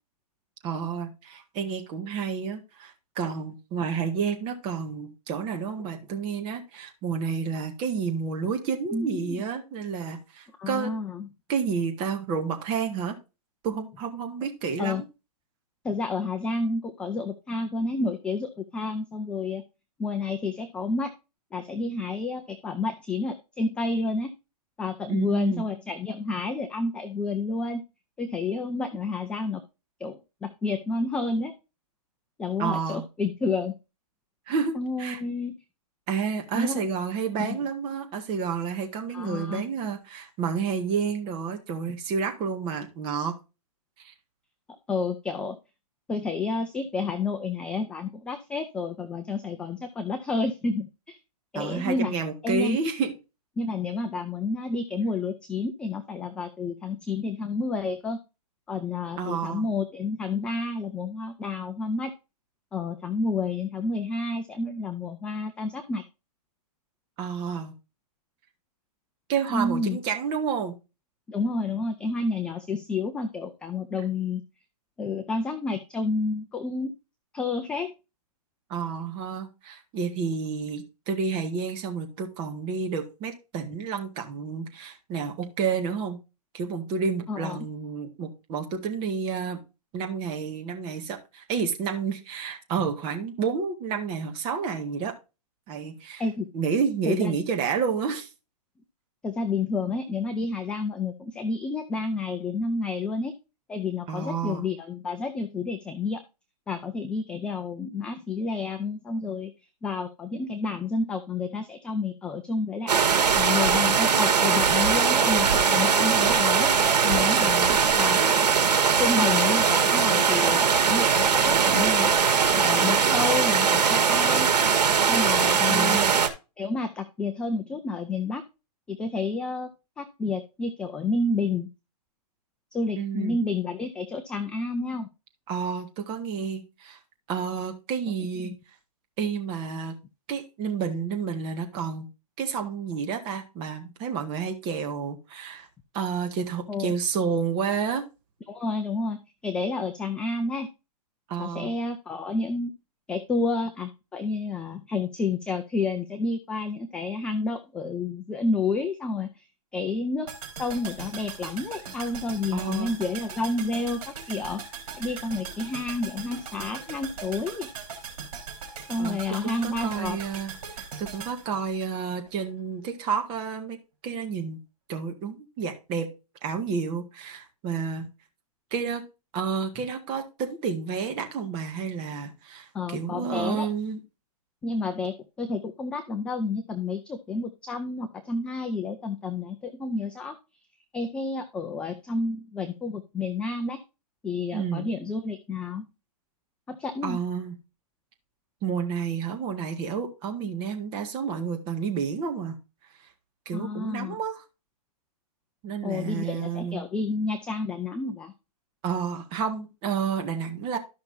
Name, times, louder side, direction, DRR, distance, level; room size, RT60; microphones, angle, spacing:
voice 1, 0.6-10.9 11.5-13.2 13.6-15.0 25.1-25.6 32.6-33.1 34.5-35.2 36.1-43.4 44.0-44.1 51.5-53.1 59.2-59.7 67.2-67.7 69.3-70.8 78.7-86.2 86.5-89.6 89.9-95.2 95.7-96.2 96.5-98.3 104.1-104.7 125.7-126.2 133.0-133.4 135.5-137.0 137.3-138.6 139.2-140.0 140.3-142.1 142.4-145.7 145.9-148.0 151.3-151.7 162.5-162.9 169.0-173.8 174.0-174.6 174.9-176.1 176.4-178.1 178.7-179.0 179.3-184.0 194.5-194.9 197.0-197.5 198.6-202.6 203.5-204.3 205.6-206.8 208.8-210.8, right 6 dB, 25° right, 3 dB, 1.8 m, -30 dB
voice 2, 8.9-9.4 10.6-11.3 14.8-15.0 15.8-19.6 20.0-21.1 21.5-24.3 24.8-27.8 28.2-29.6 30.0-31.5 32.4-33.7 34.7-35.6 36.5-36.8 37.4-37.6 39.1-39.7 44.9-45.6 46.1-51.2 51.5-52.1 52.4-52.8 53.6-58.2 58.7-62.1 62.7-66.0 69.5-70.0 71.3-74.4 75.0-76.9 77.3-77.9 87.3-87.7 96.2-96.5 97.1-97.4 99.2-103.3 103.7-106.2 106.7-109.5 109.8-112.9 113.4-116.7 117.0-118.4 119.0-122.1 122.5-124.5 125.1-126.0 126.6-128.4 128.9-129.7 130.0-131.7 132.7-135.1 138.4-138.6 146.7-146.9 148.5-150.7 151.4-152.7 153.1-159.5 159.7-160.3 160.6-164.6 165.0-167.7 168.9-170.2 182.7-183.7 184.6-190.4 190.9-193.8 194.2-195.9 196.7-197.2 203.5-204.2 205.8-208.3, left 3 dB, 5° left, 7 dB, 0.4 m, -30 dB
sound 1, 112.9-126.3, right 6 dB, 80° right, 1.9 m, -21 dB
sound 2, 160.3-172.4 172.7-172.8, right 6 dB, 60° right, 3.7 m, -40 dB
13.0 x 5.8 x 2.6 m, 0.28 s
hypercardioid pair, 145°, 21 cm